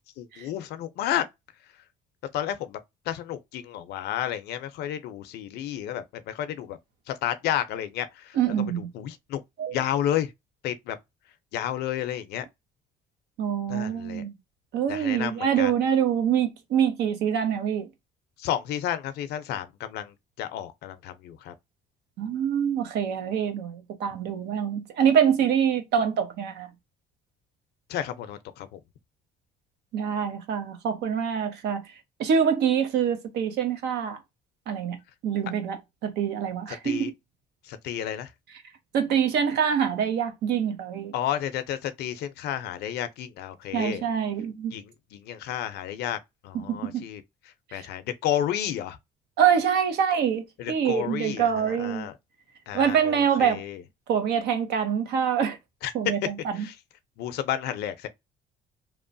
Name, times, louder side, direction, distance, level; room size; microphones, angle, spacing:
voice 1, 0.2-1.2 2.3-2.8 3.1-6.8 7.1-8.4 8.8-9.4 9.7-10.3 10.6-11.0 11.5-12.5 13.7-14.2 14.9-15.7 18.4-21.5 27.9-28.8 36.8-37.1 37.7-38.3 41.1-44.0 44.7-46.2 46.4-47.2 47.7-49.0 50.6-52.1 52.7-53.8 55.8-55.9 56.5-56.7 57.2-58.1, left 11 dB, 75° left, 0.5 m, -31 dB
voice 2, 8.3-8.9 9.6-9.7 13.4-14.3 14.7-17.9 22.2-26.7 29.9-31.8 32.2-34.2 34.7-35.0 35.2-37.1 38.9-41.1 43.7-44.8 46.5-47.1 47.7-47.9 49.4-52.1 52.7-53.6 54.1-55.6 55.9-56.6, right 8 dB, 80° right, 0.8 m, -25 dB
3.0 x 2.1 x 2.5 m
cardioid pair, 110°, 17 cm